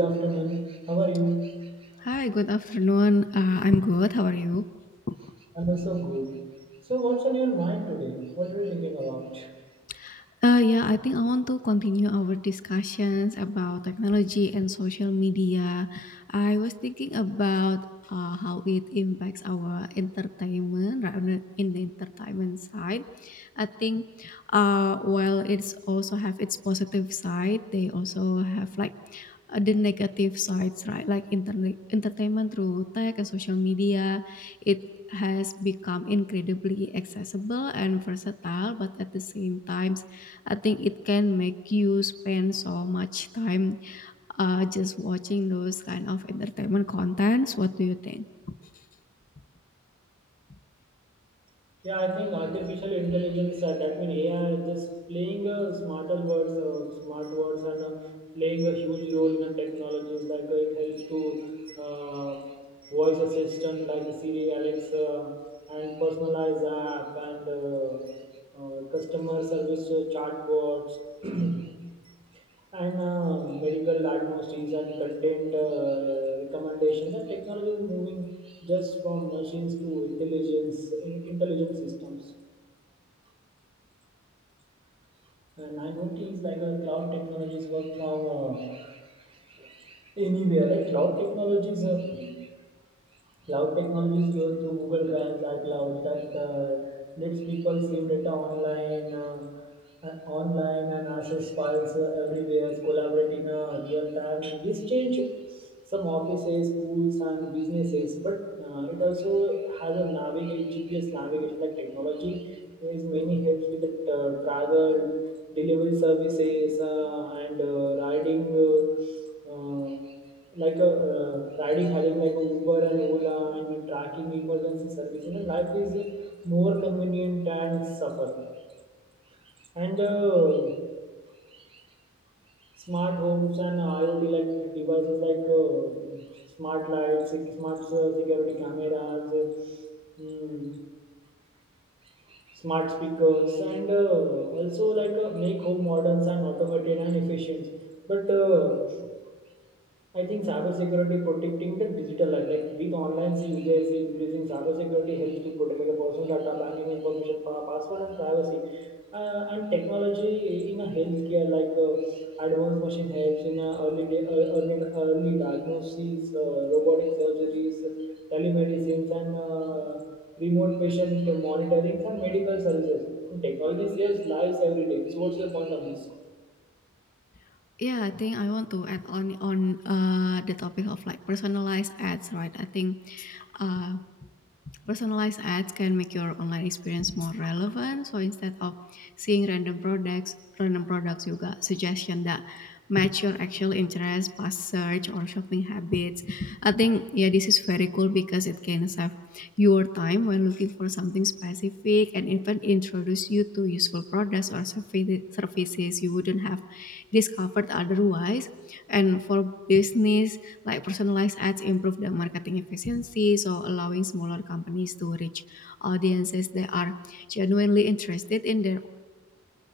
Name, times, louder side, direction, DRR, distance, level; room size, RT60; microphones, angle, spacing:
voice 1, 0.0-1.7 5.5-6.4 6.9-9.5 51.8-58.0 58.3-61.4 61.7-62.5 62.9-65.3 65.7-68.1 68.5-71.0 71.2-71.6 72.7-82.2 85.6-89.0 89.6-92.4 93.5-96.9 97.2-99.6 100.0-105.3 105.9-112.4 112.8-115.1 115.5-118.9 119.4-120.1 120.5-126.1 126.4-128.4 129.7-130.8 132.9-136.2 136.6-139.6 140.2-140.8 142.5-147.7 148.1-148.8 150.1-158.6 159.1-167.9 168.3-170.0 170.4-173.0 173.3-176.0, right 1 dB, 30° right, 6 dB, 4.4 m, -27 dB
voice 2, 2.0-4.7 9.9-34.8 35.1-48.2 177.8-184.0 184.9-218.9, left 3 dB, 40° left, 11 dB, 0.9 m, -27 dB
27.5 x 27.0 x 8.0 m, 1.3 s
head